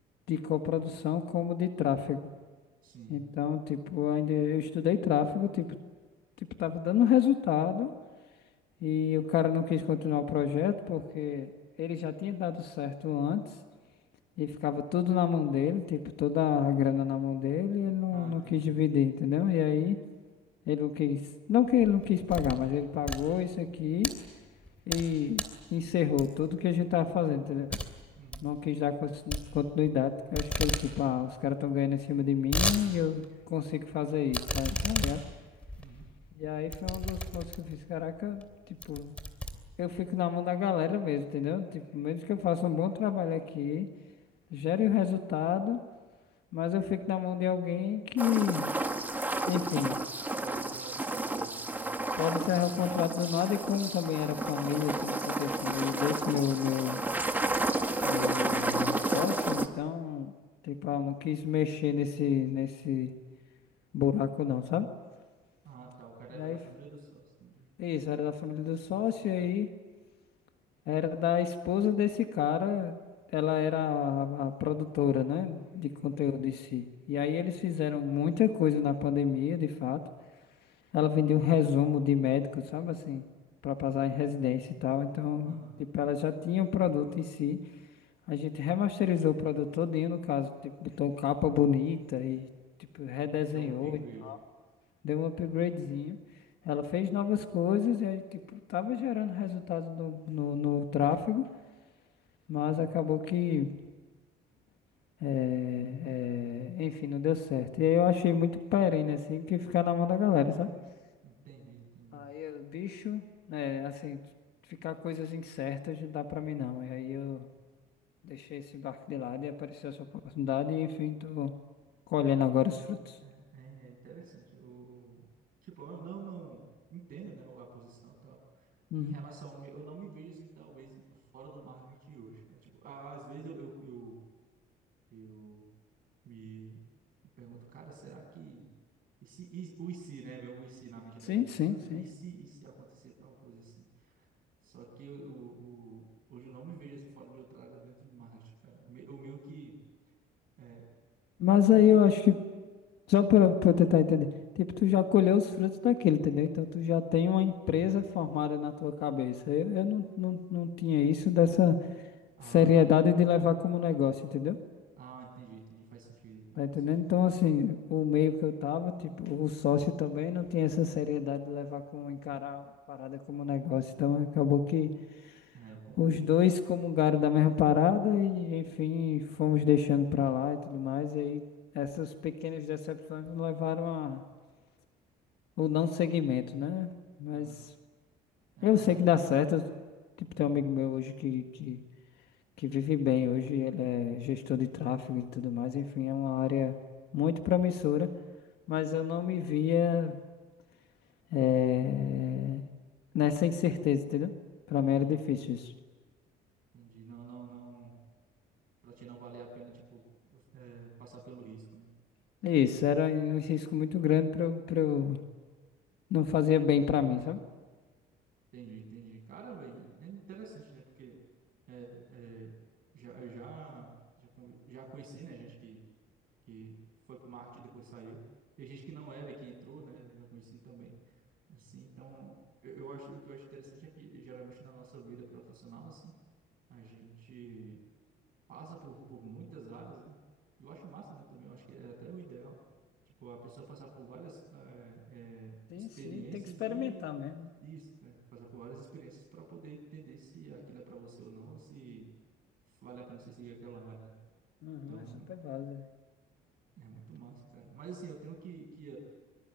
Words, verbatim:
de coprodução como de tráfego. Sim. Então, tipo, ainda eu estudei tráfego, tipo, tipo, tava dando resultado e o cara não quis continuar o projeto porque ele já tinha dado certo antes e ficava tudo na mão dele, tipo, toda a grana na mão dele e ele não, não quis dividir, entendeu? E aí ele não quis, não que ele não quis pagar, mas ele pagou isso aqui e encerrou tudo que a gente tava fazendo, entendeu? Não quis dar continuidade, eu acho que ele, tipo, ah, os caras estão ganhando em cima de mim e eu consigo fazer isso, tá ligado? E aí foi um dos pontos que eu fiz, caraca, tipo, eu fico na mão da galera mesmo, entendeu? Tipo, mesmo que eu faça um bom trabalho aqui, gere o resultado, mas eu fico na mão de alguém que, enfim, pode encerrar o contrato do nada e como também era família, desse meu, meu então, tipo, eu não quis mexer nesse, nesse buraco não, sabe? Ah, tá, o cara era aí, da família do sócio. Isso, era da família do sócio e aí era da esposa desse cara, ela era a, a produtora, né, de conteúdo em si. E aí eles fizeram muita coisa na pandemia, de fato. Ela vendia um resumo de médico, sabe, assim, para passar em residência e tal. Então, tipo, ela já tinha um produto em si. A gente remasterizou o produto todinho, no caso, tipo, botou capa bonita e tipo, redesenhou, e deu um upgradezinho. Ela fez novas coisas e aí, tipo, tava gerando resultados no, no, no tráfego, mas acabou que, é, é, enfim, não deu certo. E aí eu achei muito perene, assim, que ficar na mão da galera, sabe? Aí o bicho, é, assim, ficar coisas incertas não dá pra mim não. E aí eu deixei esse barco de lado e apareceu essa oportunidade e, enfim, tô colhendo agora os frutos. É, é interessante. O, tipo, eu não, não entendo, né, a posição e tal. Uhum. Em relação a, eu não me vejo, talvez, fora do marketing hoje. Tipo, às vezes eu, eu, eu, eu me pergunto, cara, será que e se, e, o I C, né, meu, o I C na mídia? Sim, sim, sim. E se, e se acontecer tal coisa assim? Só que eu, eu, hoje eu não me vejo assim fora do meu trabalho. Mas aí eu acho que, só para eu tentar entender, tipo, tu já colheu os frutos daquilo, entendeu? Então tu já tem uma empresa formada na tua cabeça. Eu, eu não, não, não tinha isso dessa seriedade de levar como negócio, entendeu? Ah, entendi, faz sentido. Tá entendendo? Então assim, o meio que eu tava, tipo, o sócio também não tinha essa seriedade de levar como, encarar a parada como negócio. Então acabou que os dois comungaram da mesma parada e, enfim, fomos deixando pra lá e tudo mais. E aí, essas pequenas decepções nos levaram a o não segmento, né? Mas eu sei que dá certo. Tipo, tem um amigo meu hoje que, que, que vive bem. Hoje ele é gestor de tráfego e tudo mais. Enfim, é uma área muito promissora. Mas eu não me via é, nessa incerteza, entendeu? Pra mim era difícil isso. Isso, era um risco muito grande para eu, pra eu não fazer bem para mim, sabe? Entendi, entendi. Cara, velho, é interessante, né? Porque é, é, já, já, já conheci, né, gente que, que foi pro marketing e depois saiu. Tem gente que não era, que entrou, né? Eu conheci também. Assim, então, eu, eu acho que eu acho interessante é que geralmente na nossa vida profissional, assim, a gente passa por, por muitas áreas, né? Eu acho massa, né, também, eu acho que é até o ideal, tipo, a pessoa passar por várias é, é, sim, experiências. Sim, tem que experimentar, né? Isso, né, passar por várias experiências para poder entender se aquilo é para você ou não, se vale a pena você seguir aquela área. Uhum, então, é super válido. É muito massa, cara. Mas assim, eu tenho que, que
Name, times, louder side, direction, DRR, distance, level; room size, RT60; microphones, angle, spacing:
voice 1, 0.3-2.2 3.1-5.7 6.6-7.9 8.8-11.5 11.8-13.4 14.4-20.0 20.7-21.2 21.5-24.1 24.9-25.4 25.7-27.7 28.4-33.2 33.5-35.2 36.4-38.4 38.9-39.1 39.8-43.9 44.5-45.8 46.5-48.7 49.5-49.9 52.1-57.0 58.0-60.3 60.6-63.1 63.9-64.9 66.4-66.6 67.8-69.7 70.9-72.9 73.3-80.0 80.9-83.2 83.6-85.6 85.9-87.6 88.3-92.5 93.0-94.0 94.3-94.4 95.0-96.2 96.6-101.4 102.5-103.7 105.2-110.7 112.1-114.2 114.8-117.5 118.2-120.0 120.3-121.5 122.1-123.2 128.9-129.1 141.3-142.0 151.4-152.4 153.1-154.3 154.5-161.8 162.5-164.6 166.6-174.9 175.2-175.3 176.0-181.4 181.7-184.2 185.6-186.9 187.2-187.5 188.6-189.6 190.2-191.8 192.6-196.7 197.1-198.1 198.7-200.2 201.3-202.6 203.1-204.3 204.7-205.7 212.4-215.2 216.1-217.4 245.7-247.5 254.6-255.0 255.3-255.8, left 9 dB, 75° left, 7 dB, 1.6 m, -29 dB
voice 2, 2.8-3.1 18.1-18.8 28.2-28.5 35.8-36.0 50.4-51.9 52.4-53.0 65.6-67.7 68.9-69.4 75.9-76.2 85.4-85.8 93.5-94.3 102.6-102.8 111.2-112.5 123.2-125.2 125.6-134.2 135.1-135.6 136.2-136.8 137.4-138.7 139.2-144.3 144.6-149.8 150.6-150.8 151.6-152.0 162.4-163.1 165.0-167.1 175.5-176.4 187.3-187.6 188.6-189.3 190.3-190.6 204.9-205.6 206.7-208.0 208.8-211.9 218.5-221.2 221.7-222.6 222.9-225.8 226.5-226.7 227.1-228.2 228.6-230.9 231.5-232.3 232.6-236.1 236.7-237.8 238.5-240.2 240.6-242.6 243.2-247.1 247.6-252.1 252.7-254.1 254.9-255.3 256.8-259.0, right 5 dB, 55° right, -1 dB, 7.7 m, -49 dB
sound 1, 21.7-22.7 23.0-24.1 24.6-25.1 25.3-25.6 26.2-26.5 26.9-27.0 27.3-27.4 27.7-27.9 28.2-28.5 29.3-30.0 30.3-30.9 31.2-31.3 31.5-31.6 32.1-32.8 33.2-33.3 34.3-37.8 38.4-38.5 38.8-40.1, left 1 dB, 5° left, 3.0 m, -33 dB
sound 2, 48.2-59.7, right 2 dB, 10° right, 2.0 m, -32 dB
25.0 x 23.5 x 9.4 m, 1.4 s
cardioid pair, 110°, 17 cm